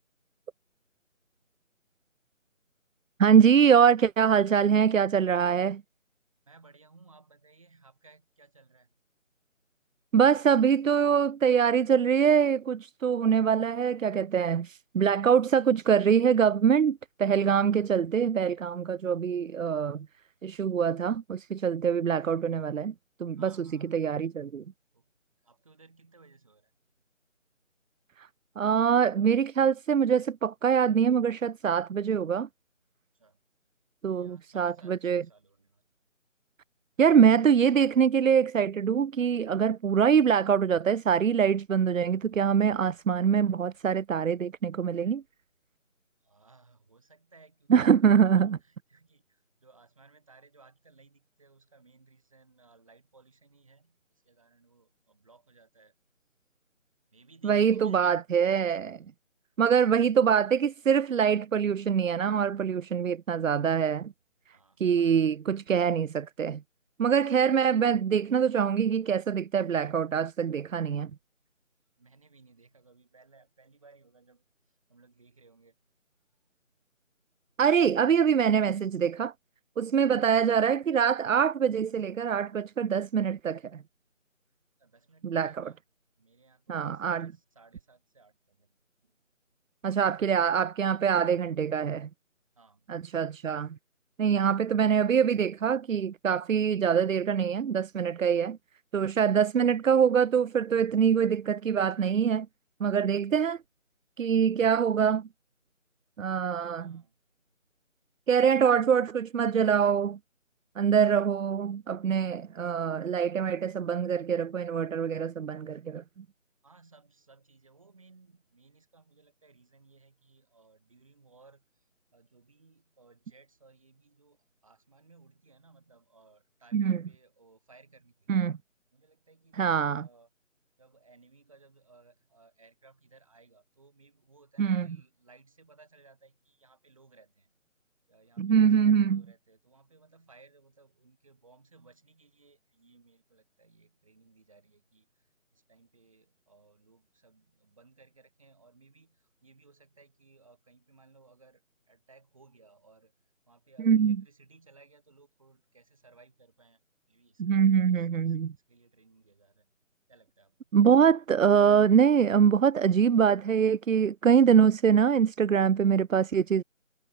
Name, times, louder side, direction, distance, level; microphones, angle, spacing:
voice 1, 3.2-5.8 10.1-20.1 20.4-22.9 23.2-24.6 28.6-32.5 34.0-35.2 37.0-45.2 47.7-48.6 57.4-59.0 59.6-64.1 64.8-66.6 67.0-71.1 77.6-79.3 79.8-83.8 85.2-85.7 86.7-87.3 89.8-92.1 92.9-93.8 94.2-98.6 98.9-102.5 102.8-103.6 104.2-105.3 106.2-106.9 108.3-110.2 110.8-116.0 126.7-127.0 128.3-128.6 129.6-130.0 134.6-135.0 138.4-139.2 153.8-154.2 157.4-158.5 160.7-166.6, right 7 dB, 75° right, 0.5 m, -24 dB
voice 2, 6.4-8.9 23.4-23.9 24.9-25.1 25.4-26.7 33.1-33.4 34.0-35.8 46.2-54.0 54.2-55.9 57.1-58.3 64.5-64.8 72.0-74.4 74.9-75.8 84.8-85.8 86.2-89.1 92.6-92.9 103.2-103.3 106.5-107.2 116.6-128.4 128.9-130.3 130.8-137.5 138.1-145.3 145.5-153.1 153.5-156.8 157.1-158.4 158.7-159.7 160.1-160.7, right 4 dB, 25° right, 3.7 m, -60 dB
figure-of-eight pair, 175°, 39 cm